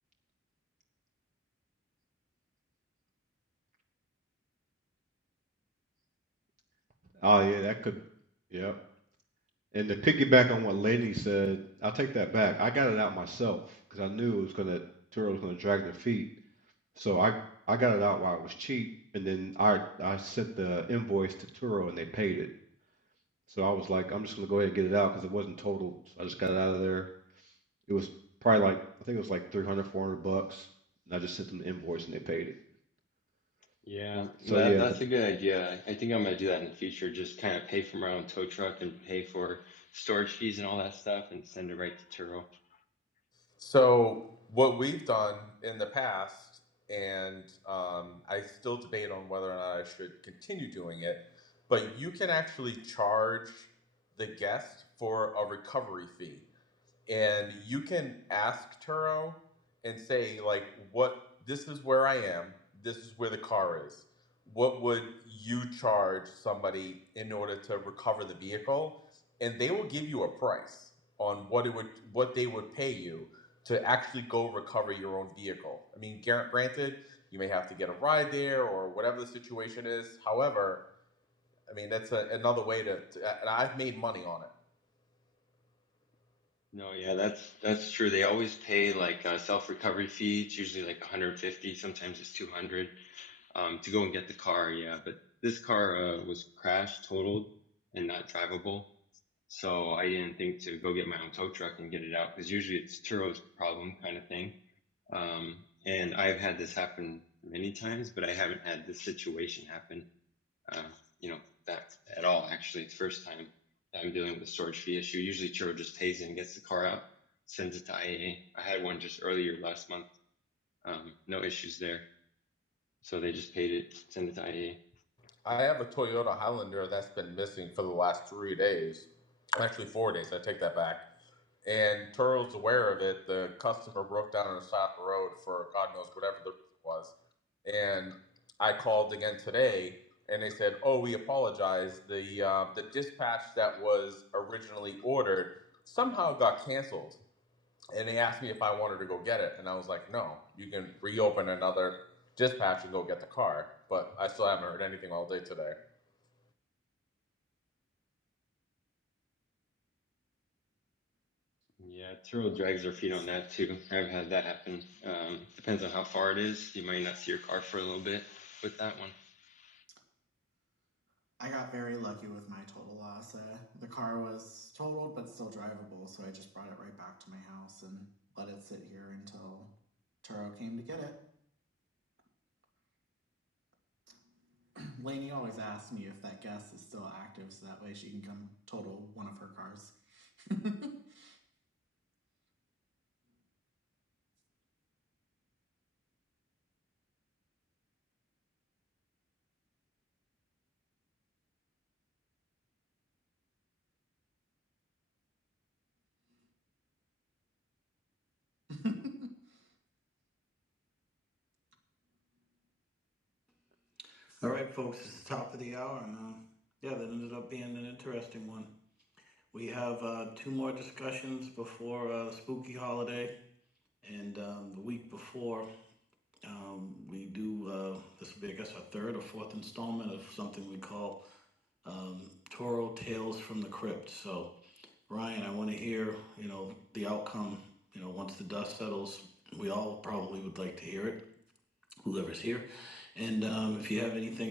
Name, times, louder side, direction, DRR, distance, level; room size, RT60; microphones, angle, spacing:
voice 1, 7.2-7.9 8.5-8.8 9.7-14.8 15.1-16.2 17.0-17.3 17.7-18.9 19.1-21.3 21.6-22.5 23.6-27.1 27.9-28.1 28.4-28.8 29.1-30.7 31.1-32.6 34.4-34.8, right 2 dB, 40° right, 6 dB, 0.9 m, -29 dB
voice 2, 33.9-42.5 86.7-95.1 95.4-97.5 97.9-98.8 99.5-104.5 105.1-105.6 105.8-110.0 110.7-111.0 111.2-111.4 111.7-113.5 113.9-117.0 117.5-120.0 120.8-122.1 123.0-124.8 161.8-169.2, left 4 dB, 40° left, 11 dB, 0.6 m, -34 dB
voice 3, 43.6-44.2 44.5-46.3 46.9-51.1 51.7-53.7 54.2-54.6 55.0-56.4 57.1-59.3 59.8-61.1 61.5-64.0 64.5-68.9 69.4-70.9 71.2-76.9 77.3-80.8 81.7-84.5 125.4-129.0 129.5-130.9 131.6-136.3 136.8-137.1 137.6-138.2 138.6-139.9 140.3-145.5 145.9-147.1 147.9-152.0 152.4-153.6 153.9-155.7, left 2 dB, 20° left, 10 dB, 0.9 m, -32 dB
voice 4, 171.4-178.0 178.3-179.7 180.2-181.1 184.1-184.2 184.7-191.4 208.7-209.6, right 1 dB, 75° right, 4 dB, 2.5 m, -42 dB
voice 5, 214.0-216.4 216.8-218.7 219.5-223.3 224.0-225.8 226.4-231.4 231.8-241.2 242.0-244.5, left 1 dB, 5° right, 3 dB, 2.6 m, -39 dB
13.5 x 9.0 x 7.7 m, 0.65 s
head